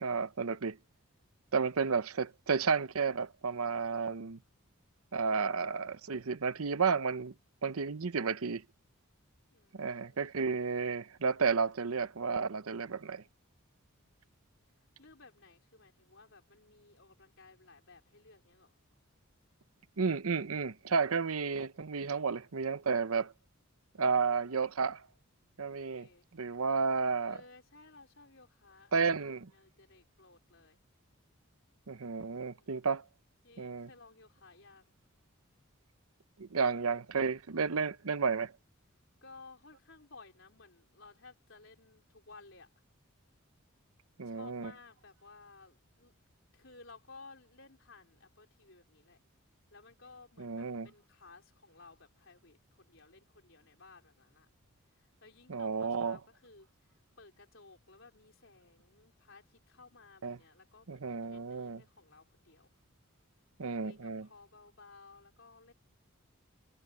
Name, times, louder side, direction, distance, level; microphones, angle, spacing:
voice 1, 0.0-0.8 1.5-4.4 5.1-7.3 7.6-8.6 9.7-13.2 20.0-23.3 24.0-25.1 25.6-27.4 28.9-29.5 31.9-33.0 33.6-33.9 36.4-38.5 44.2-44.7 50.4-50.9 55.5-56.2 60.2-60.4 60.9-61.8 63.6-64.3, right 5 dB, 85° right, 0.8 m, -32 dB
voice 2, 9.5-10.3 14.7-18.8 25.8-26.3 27.3-30.8 32.4-32.8 33.4-35.0 39.2-42.7 44.2-46.1 46.5-49.2 49.7-54.5 54.9-62.7 63.6-65.7, left 3 dB, 60° left, 4.8 m, -57 dB
head